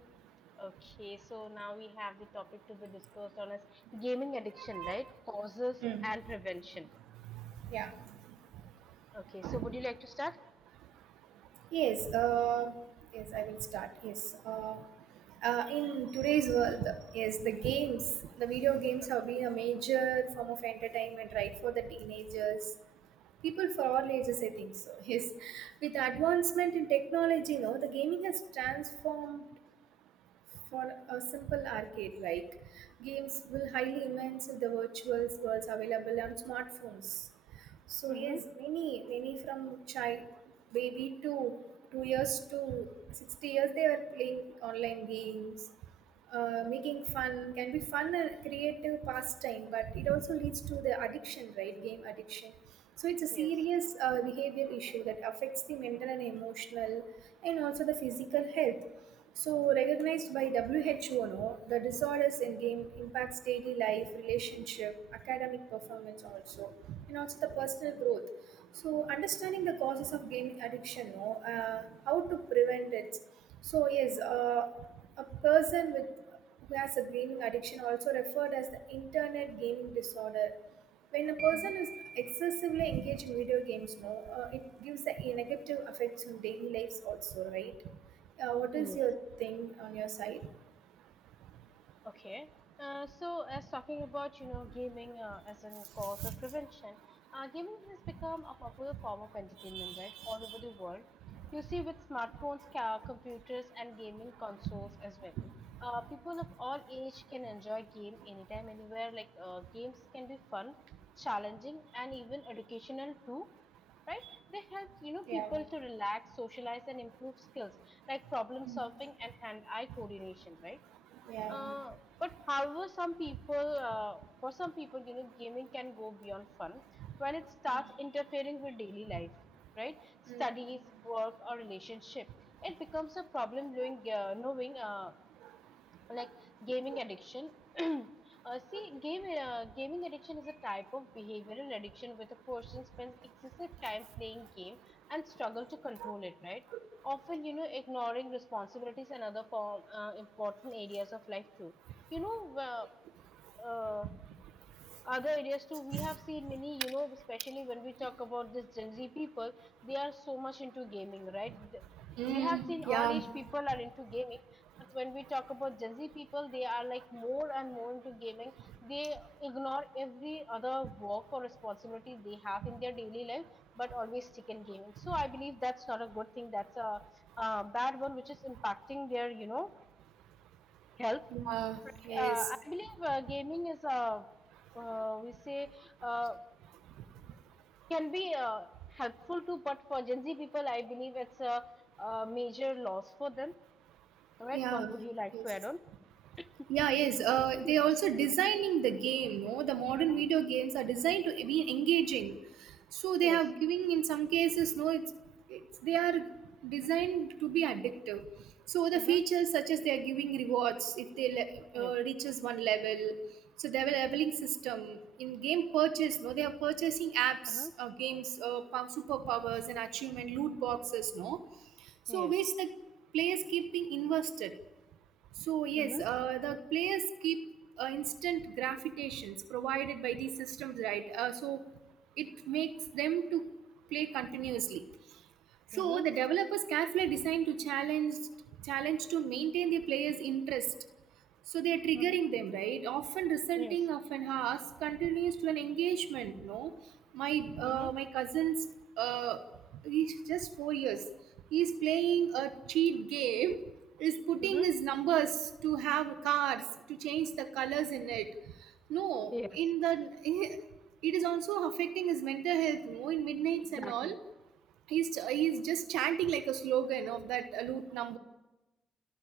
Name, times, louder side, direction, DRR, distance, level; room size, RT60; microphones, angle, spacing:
voice 1, 0.6-3.6 3.9-6.9 9.1-10.4 38.1-38.4 46.6-46.7 53.3-53.5 67.6-67.7 81.5-81.7 88.8-89.0 92.0-92.5 92.8-97.0 97.3-101.0 101.5-105.3 105.8-110.7 111.2-113.5 114.1-114.2 114.5-120.8 121.5-126.8 127.2-129.3 129.8-130.1 130.4-132.3 132.6-135.1 136.1-136.3 136.6-138.1 138.4-143.2 143.6-144.8 145.1-146.6 147.0-151.7 152.1-152.9 153.6-154.1 155.0-159.5 159.8-161.8 162.3-164.4 164.9-168.5 168.8-173.4 173.8-177.0 177.4-179.7 181.0-181.3 182.0-184.3 184.7-186.4 187.9-191.7 192.0-193.6 194.4-195.8 196.4-196.5 197.6-197.7 200.0-200.1 203.2-203.4 208.9-209.2 211.7-211.9 217.5-217.7 222.1-222.3 225.7-226.0 235.7-236.0 242.0-242.1 243.6-243.8 247.6-247.9 252.4-252.5 254.4-254.7 259.3-259.6 263.8-264.2, left 1 dB, 10° left, 15 dB, 1.1 m, -40 dB
voice 2, 4.6-5.0 5.8-6.0 7.7-7.9 9.4-9.7 11.7-12.7 13.1-14.2 14.4-14.8 15.4-18.0 18.4-22.6 23.4-29.4 30.7-32.4 33.0-37.0 37.9-40.2 40.7-41.5 41.9-42.9 43.4-45.5 46.3-52.5 53.0-57.0 57.4-58.8 59.5-64.9 65.3-68.2 68.8-73.0 73.7-74.7 75.2-76.1 76.7-80.5 81.1-81.9 82.2-87.7 88.4-90.4 96.2-96.3 99.7-100.6 115.3-115.5 118.7-118.8 121.3-121.7 130.3-130.4 133.8-133.9 136.2-136.3 136.9-137.0 146.0-146.1 155.9-156.0 162.2-163.2 181.3-181.8 182.0-182.4 194.5-194.9 195.3-195.4 196.7-202.3 203.0-205.0 205.5-206.2 206.6-208.2 208.7-211.5 211.7-213.1 213.6-221.4 222.1-222.7 223.1-224.5 225.5-227.4 227.8-230.3 230.6-231.6 232.2-233.4 233.9-234.8 235.7-238.2 238.6-240.6 241.5-246.7 247.1-248.5 249.0-249.4 249.8-251.0 251.5-253.6 254.0-256.6 257.0-258.2 258.9-260.6 261.0-264.2 264.9-268.2, right 10 dB, 85° right, 11 dB, 1.1 m, -33 dB
sound 1, 81.4-83.5, right 6 dB, 50° right, 0.7 m, -46 dB
30.0 x 13.5 x 8.8 m, 1.1 s
supercardioid pair, 45°, 0 cm